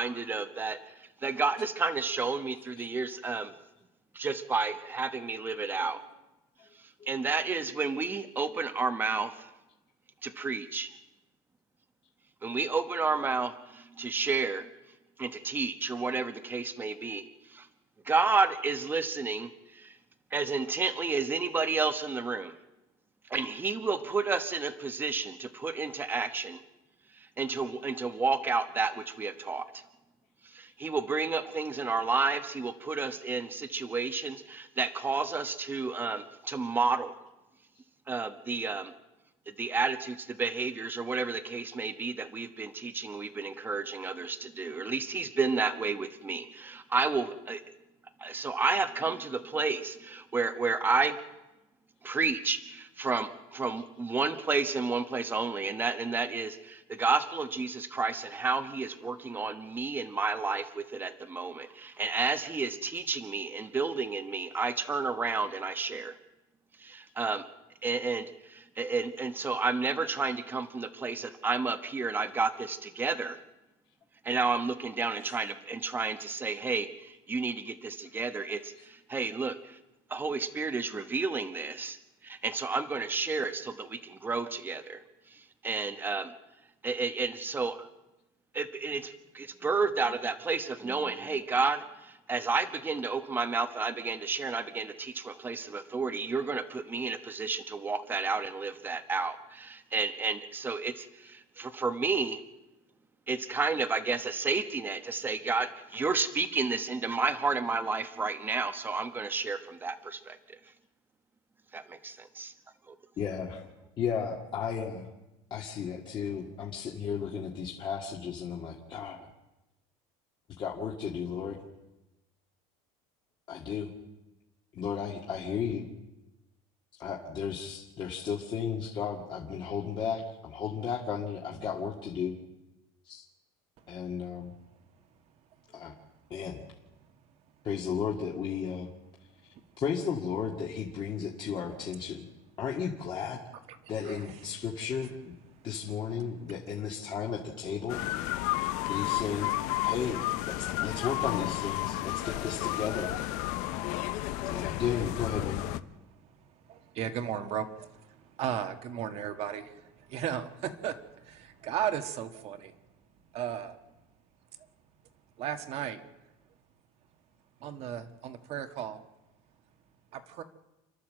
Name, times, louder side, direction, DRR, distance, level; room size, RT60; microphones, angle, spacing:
voice 1, 0.0-3.5 4.1-6.0 7.1-9.5 10.2-10.9 12.4-14.7 15.2-17.7 18.0-19.9 20.3-22.5 23.3-26.6 27.2-29.8 30.4-37.1 38.1-38.9 39.5-47.6 48.2-51.2 52.0-66.2 66.8-67.4 67.8-73.4 74.2-79.8 80.1-82.0 82.2-85.0 85.3-86.3 86.8-87.9 88.5-102.4 103.3-110.6 111.7-112.5 112.9-113.0, right 4 dB, 15° right, 10 dB, 1.1 m, -31 dB
voice 2, 113.2-113.7 114.0-115.1 115.5-119.3 120.6-121.6 123.5-123.9 124.7-125.9 127.0-132.4 133.0-133.2 133.9-134.5 135.7-135.9 136.3-136.6 137.6-138.9 139.8-142.3 142.6-143.4 143.9-145.3 145.6-148.2 148.9-149.5 149.8-153.1 154.4-155.6, left 7 dB, 35° left, -2 dB, 2.1 m, -34 dB
voice 3, 144.0-144.4 148.4-148.5 156.7-162.8 163.3-163.8 165.4-166.0 167.6-169.0 170.1-170.4, right 10 dB, 45° right, 9 dB, 1.5 m, -35 dB
sound 1, 147.9-155.8, left 16 dB, 65° left, 0.8 m, -32 dB
29.5 x 11.5 x 7.7 m, 1.0 s
cardioid pair, 150°, 14 cm